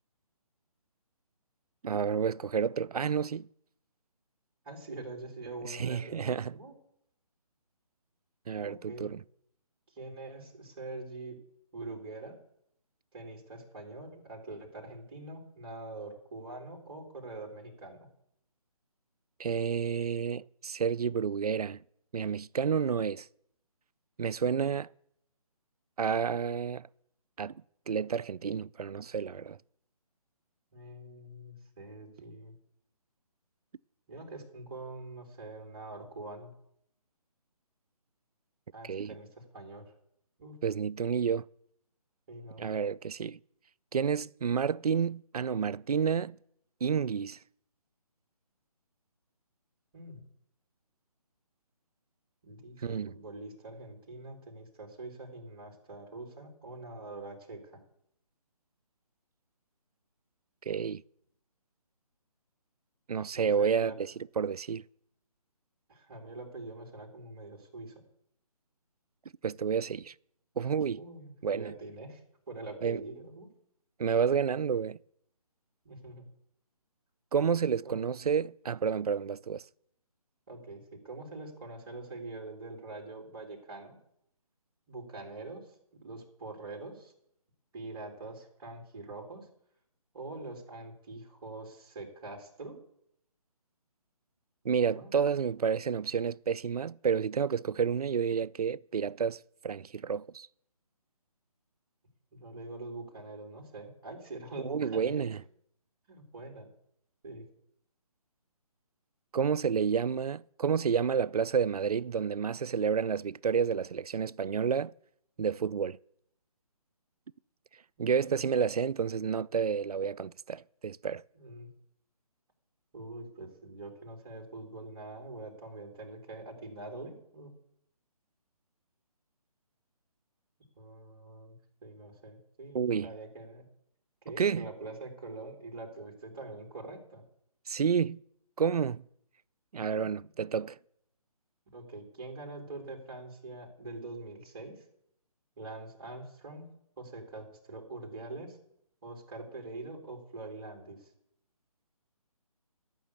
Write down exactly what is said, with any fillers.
A ver, voy a escoger otro. Ah, no, sí. Ah, sí, era, yo sí, bueno, Sí. era el último. A ver, Ok. tu turno. ¿Quién es Sergi Bruguera? Tenista español, atleta argentino, nadador cubano o corredor mexicano. Eh, Sergi Bruguera. Mira, mexicano no es. Me suena a atleta argentino, pero no sé, la verdad. Eh, Sergi. Yo creo que es un, con, no sé, un nadador cubano. Ah, Ok, es tenista español. Uf, pues ni tú ni yo. sí, A no. ver, el que sigue. ¿Quién es Martín? Ah, no, Martina Hingis. Mm. Dice Hmm, futbolista argentina, tenista suiza, gimnasta rusa o nadadora checa. ok. No No sé, sé, voy a la, decir por decir. a mí el apellido me suena como medio suizo. Pues te voy a seguir. Uy, Uy, le buena. atiné por el Oye, apellido. Uf. me vas ganando, güey. ¿Cómo se les ¿Cómo? conoce? Ah, perdón, perdón, vas tú, vas tú. Ok, sí. ¿Cómo se les conoce a los seguidores del Rayo Vallecano? ¿Bucaneros, los porreros, piratas franjirrojos o los antijosecastro? Mira, What? todas me parecen opciones pésimas, pero si tengo que escoger una, yo diría que piratas frangirrojos. No le digo los bucaneros, no sé. Ay, sí eran los Uy, bucaneros. buena. Buena. Sí. ¿Cómo se le llama, cómo se llama la Plaza de Madrid donde más se celebran las victorias de la selección española de fútbol? Yo esta sí me la sé, entonces no te la voy a contestar. Te espero. Mm, Uy, pues yo que no sé de fútbol nada, voy a también tener que atinarle. Uh, uh, sí, no sé. Sí, Uy, sabía que era. ¿Qué? Que ¿qué? la Plaza de Colón y la tuviste también incorrecta. Sí, ¿cómo? A ver, bueno, te toca. Ok, ¿quién ganó el Tour de Francia del dos mil seis? Lance Armstrong, José Castro Urdiales, Oscar Pereiro o Floyd Landis.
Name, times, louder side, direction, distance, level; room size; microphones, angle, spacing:
voice 1, 1.8-3.5 5.6-6.6 8.5-9.2 19.4-21.8 22.1-23.3 24.2-24.9 26.0-26.8 27.4-27.6 27.9-29.6 38.8-39.1 40.6-41.4 42.6-43.4 43.9-46.4 46.8-47.4 52.8-53.1 60.7-61.0 63.1-64.1 64.4-64.8 69.4-70.1 70.6-71.0 71.4-71.7 72.8-73.0 74.0-75.0 77.3-79.6 94.6-100.5 104.6-105.4 109.3-114.9 115.4-116.0 118.0-121.2 132.7-133.1 134.4-134.7 137.7-138.2 138.6-139.0 139.7-140.8, right 6 dB, 85° right, 0.4 m, -30 dB
voice 2, 4.7-6.7 8.6-9.1 9.9-11.4 11.7-12.3 13.1-18.1 30.7-32.5 34.1-36.5 38.7-39.9 40.4-40.6 42.3-42.7 49.9-50.2 52.4-57.8 63.3-64.0 65.9-67.9 70.9-72.2 72.5-73.5 75.8-76.3 77.8-78.0 80.5-84.0 84.9-87.1 87.7-89.5 90.1-92.8 94.9-95.1 102.3-105.3 106.1-106.7 107.2-107.4 118.0-118.1 121.3-121.7 122.9-127.5 130.8-131.6 131.8-133.6 134.2-137.2 140.0-140.2 141.7-144.9 145.6-146.7 147.0-148.6 149.0-151.1, right 2 dB, 40° right, 3.5 m, -44 dB
13.0 x 6.1 x 8.3 m
figure-of-eight pair, 150°, 19 cm